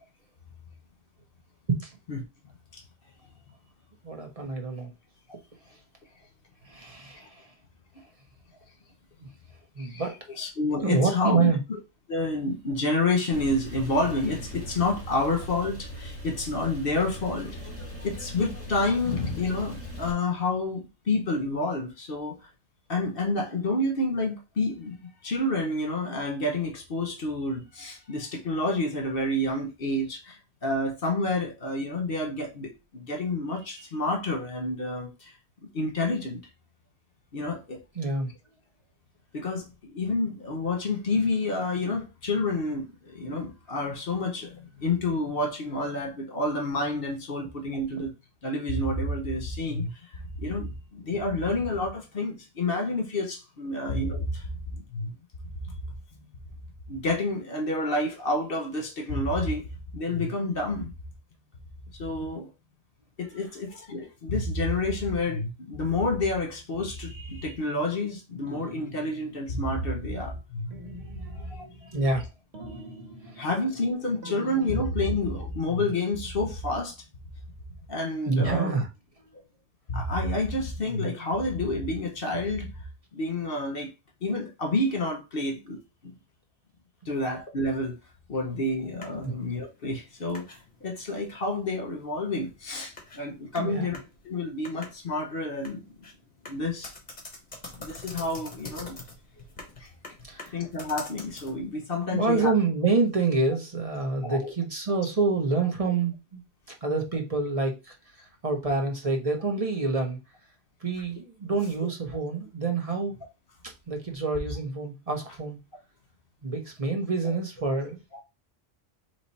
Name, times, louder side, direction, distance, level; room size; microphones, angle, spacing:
voice 1, 4.0-4.9 6.6-7.5 9.2-9.3 9.8-10.2 10.8-11.6 37.9-38.3 71.2-71.3 71.6-72.2 73.2-73.4 78.3-78.9 89.2-89.3 93.6-93.9 100.3-100.6 102.1-106.4 106.7-107.9 108.4-110.2 110.8-113.2 113.9-115.6 116.4-118.0, right 4 dB, 35° right, 0.9 m, -27 dB
voice 2, 10.4-11.5 12.1-17.6 18.0-22.3 22.9-25.0 25.2-35.3 35.7-36.4 37.3-37.8 39.3-48.1 48.4-54.4 54.9-55.1 56.1-56.3 56.9-59.7 59.9-60.9 62.0-62.5 63.2-70.7 71.2-72.1 72.7-72.8 73.4-76.9 77.9-78.8 79.9-82.7 83.1-83.9 84.2-86.1 87.0-87.9 88.3-94.0 94.2-95.8 96.5-96.9 97.8-99.0 99.8-99.9 100.5-102.5 104.2-104.5, left 2 dB, 55° left, 1.5 m, -29 dB
Male speech man speaking / Car / Idling, 13.3-20.1, equal, 15° left, 1.4 m, -39 dB
sound 1, 68.5-70.4 70.7-72.2 72.5-73.9 74.2-75.6, equal, 80° right, 1.6 m, -45 dB
sound 2, 88.5-101.7, left 2 dB, 40° left, 1.4 m, -46 dB
4.0 x 3.2 x 4.2 m
omnidirectional pair, 1.1 m